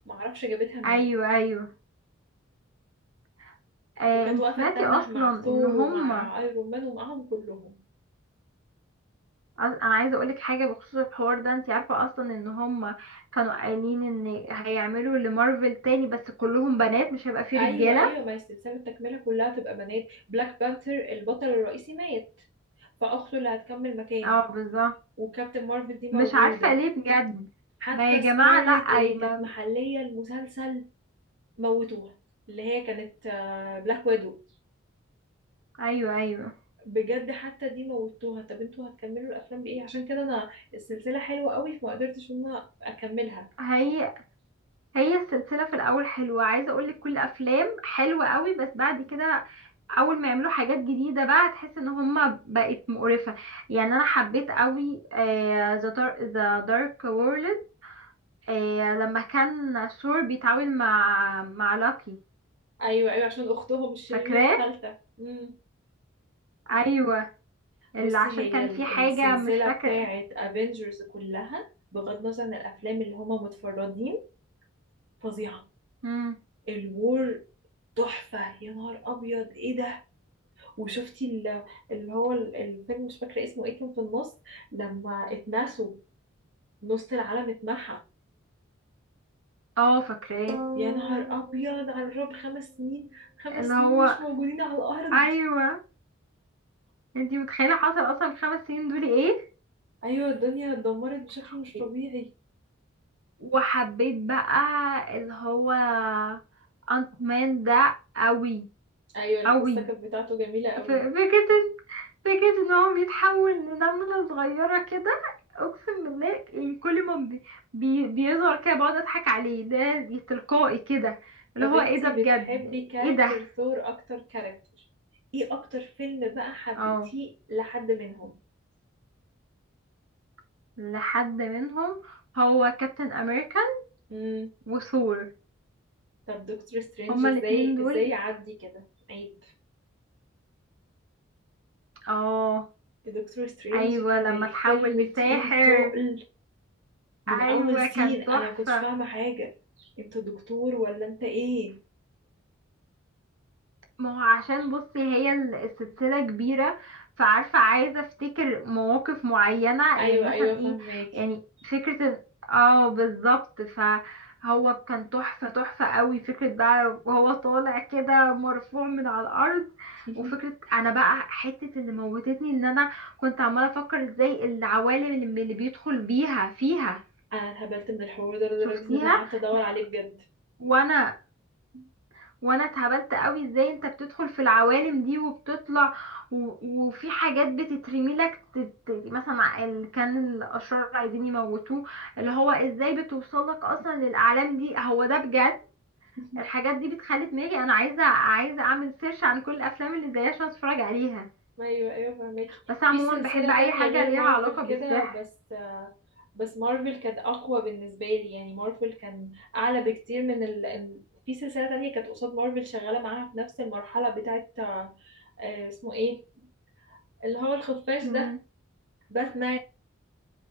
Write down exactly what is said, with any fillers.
معرفش جابتها منين. ايوه ايوه آه، وكانت انت واقفة سمعتي تتنح مع اصلا ان ثور هم ومع ايرون مان ومعاهم كلهم. انا عايزه اقولك حاجه بخصوص الحوار ده. انت عارفه اصلا ان هم كانوا قايلين ان هيعملوا لمارفل تاني بس كلهم بنات، مش هيبقى فيه ايوه رجاله. ايوه ما السلسله التكمله كلها تبقى بنات. بلاك بانثر البطل الرئيسي مات، فاخته اللي هتكمل مكانه، اه بالظبط. وكابتن مارفل دي مش عارفه موجوده. ليه بجد. ما يا حتى جماعه لا سكارلت اللي كانت ايوه محليه المسلسل موتوها، اللي هي كانت بلاك ويدو. ايوه ايوه بجد حتى دي موتوها. طب انتوا هتكملوا الافلام بايه؟ عشان كده انا السلسله حلوه قوي فما قدرتش ان انا اكملها. هي هي السلسله في الاول حلوه، عايزه اقولك كل افلام حلوه قوي، بس بعد كده اول ما يعملوا حاجات جديده بقى تحس ان هما بقت مقرفه. يعني انا حبيت قوي ذا دارك وورلد لما كان ثور بيتعامل مع مع لاكي. ايوه ايوه عشان اختهم الشريره فاكراه الثالثه. امم ايوه اللي بصي عشان هي كان في ال- حاجه مش السلسله فاكره. بتاعت افنجرز كلها بغض النظر عن الافلام اللي هما متفردين فظيعه. امم الوور تحفه، يا نهار ابيض ايه ده. وشفتي ال- اللي هو ال- الفيلم مش فاكره اسمه ايه كان في النص لما اتنسوا نص العالم اتمحى. اه فاكراه يا نهار ابيض على الرب، خمس سنين خمس اللي سنين هو مش موجودين على الارض. ايوه. انتي متخيله حصل اصلا في خمس سنين دول ايه؟ ايوه الدنيا اتدمرت بشكل مش طبيعي. وحبيت بقى اللي هو انت مان ده قوي ايوه قوي. القصه كانت بتاعته جميله ف- قوي. فكره فكره ان هو بيتحول لنمله صغيره كده، اقسم بالله كل ما بي بي بيظهر كده بقعد اضحك عليه، ده تلقائي كده اللي طب هو ايه ده انتي بجد، بتحبي ايه ده. كاركتر ثور اكتر كاركتر ايه؟ اكتر فيلم بقى اه حبيتيه لحد منهم؟ لحد منهم هو كابتن امريكان امم وثور. طب دكتور سترينج هما الاتنين ازاي ازاي دول يعدي كده؟ عيب. اه دكتور سترينج ايوه كان لما تحول الفيلم تقيل لساحر. تقل من اول ايوه كان سين. انا كنتش تحفه. فاهمه حاجه، انت دكتور ولا انت ايه؟ ما هو عشان بصي هي ال- السلسله كبيره، فعارفه عايزه افتكر مواقف معينه. يعني ايوه مثلا ايوه ايه، فهماكي. يعني فكره ال- اه بالظبط. فهو كان تحفه تحفه قوي. فكره بقى وهو طالع كده مرفوع من على الارض، وفكره انا بقى حته اللي موتتني ان انا كنت عماله افكر ازاي العوالم اللي اللي بيدخل بيها فيها. انا اتهبلت من الحوار ده لدرجه ان انا شفتيها قعدت ادور عليه بجد. وانا وانا اتهبلت قوي ازاي انت بتدخل في العوالم دي وبتطلع و... وفي حاجات بتترمي لك تت... مثلا اللي كان الاشرار عايزين يموتوه، اللي هو ازاي بتوصلك اصلا للاعلام دي. هو ده بجد الحاجات دي بتخلي دماغي انا عايزه عايزه اعمل سيرش عن كل الافلام اللي زيها عشان اتفرج عليها. ايوه ايوه فهماكي. بس في عموما بحب سلسله اي تانية حاجه غير ليها علاقه مارفل كده، بالسحر. بس بس مارفل كانت اقوى بالنسبه لي. يعني مارفل كان اعلى بكتير من ال... ال- في سلسله تانية كانت قصاد مارفل شغاله معاها في نفس المرحله بتاعت آه، اسمه ايه اللي هو الخفاش ده، مم. باتمان.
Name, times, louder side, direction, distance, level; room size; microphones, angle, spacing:
voice 1, 0.0-1.1 4.2-7.7 17.5-22.3 23.0-24.4 25.2-26.8 27.8-30.9 31.6-32.1 32.5-34.4 36.8-43.5 62.8-64.9 65.2-65.6 68.0-74.2 75.2-75.6 76.7-77.4 78.0-80.0 80.6-86.0 86.8-88.0 90.7-95.2 100.0-102.3 109.1-111.0 121.6-124.6 125.3-128.4 134.1-134.5 136.3-139.5 143.0-146.2 147.3-149.5 149.8-151.8 160.0-161.2 170.1-170.4 177.3-180.2 196.2-196.5 201.6-202.6 202.9-205.9 206.3-216.2 216.9-218.3 219.1-219.6, equal, 60° right, 1.6 m, -30 dB
voice 2, 0.8-1.7 4.0-6.3 9.6-18.1 24.2-24.9 26.1-27.5 27.9-29.5 35.8-36.5 43.6-44.1 44.9-58.1 58.5-62.2 64.3-64.6 66.7-67.3 67.9-69.5 69.8-69.9 76.0-76.3 89.8-90.6 93.5-94.2 95.1-95.8 97.1-99.4 101.7-101.8 103.4-106.4 106.9-108.7 109.4-109.8 110.9-121.2 121.5-122.6 123.0-123.4 126.8-127.1 130.8-133.8 134.7-135.3 137.1-138.0 142.0-142.7 143.7-145.9 147.3-148.8 154.0-160.7 161.1-162.2 162.5-177.0 178.9-179.3 180.6-181.1 182.2-195.6 196.4-201.3 202.8-205.1 218.0-218.4, right 2 dB, 80° right, 1.6 m, -25 dB
sound 1, 90.5-93.1, right 1 dB, 25° right, 0.8 m, -36 dB
6.1 x 5.2 x 3.3 m
head